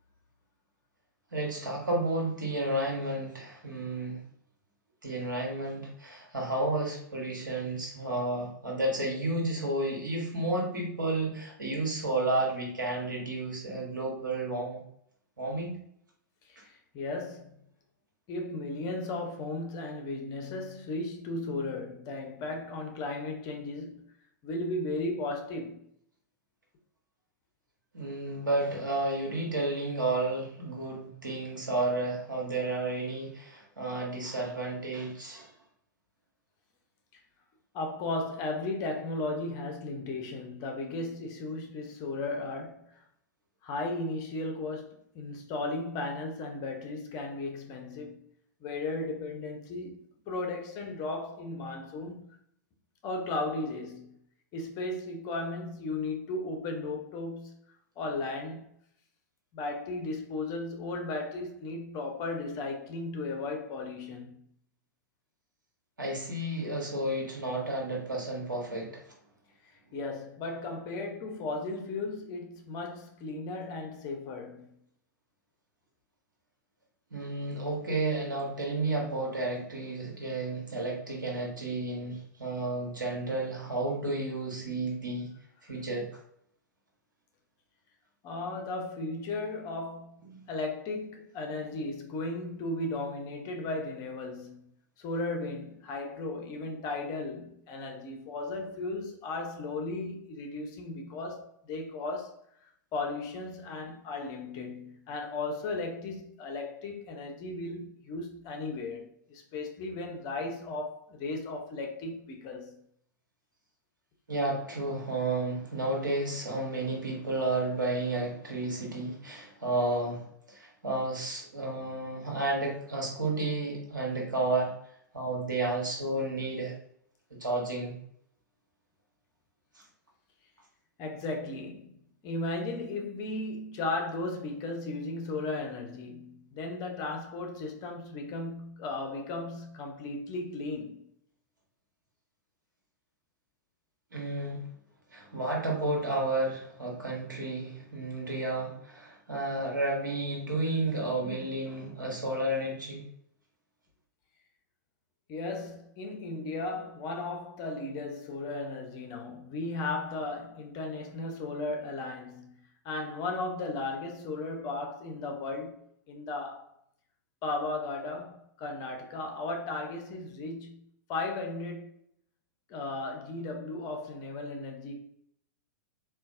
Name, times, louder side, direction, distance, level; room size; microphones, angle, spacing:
voice 1, 1.3-4.2 5.0-14.8 15.4-15.8 27.9-35.5 66.0-69.0 77.1-85.3 85.6-86.1 90.2-90.5 114.3-124.7 125.1-126.8 127.3-128.0 144.1-144.6 145.1-153.0, right 2 dB, 90° right, 1.1 m, -32 dB
voice 2, 16.4-17.6 18.3-24.1 24.4-25.9 37.1-37.2 37.7-43.0 43.6-48.2 48.6-50.0 50.3-52.2 53.0-54.2 54.5-57.6 58.0-58.7 59.5-64.4 69.9-74.8 88.2-94.7 95.0-112.8 131.0-132.0 132.2-141.0 155.3-165.8 166.1-166.7 167.4-170.8 171.1-171.9 172.7-175.0, left 2 dB, 35° left, 0.7 m, -36 dB
3.8 x 2.4 x 2.6 m
figure-of-eight pair, 105°, 10 cm